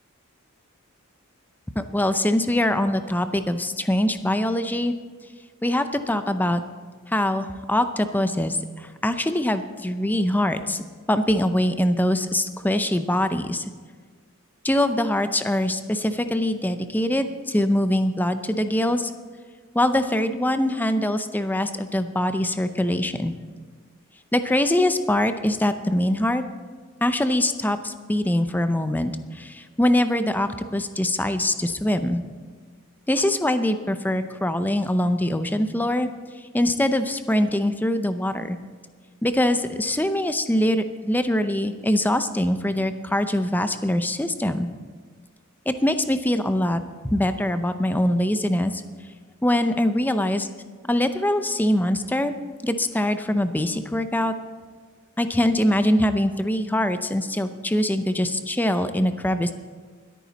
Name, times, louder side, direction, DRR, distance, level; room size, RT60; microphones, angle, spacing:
voice 1, 1.8-4.9 5.6-6.6 7.1-10.8 11.1-13.6 14.6-19.1 19.7-23.3 24.3-26.4 27.0-32.2 33.1-36.1 36.5-38.6 39.2-44.7 45.7-48.8 49.4-50.5 50.9-52.3 52.6-54.3 55.2-59.5, left 1 dB, 10° left, 10 dB, 0.6 m, -23 dB
21.0 x 9.3 x 4.1 m, 1.5 s
head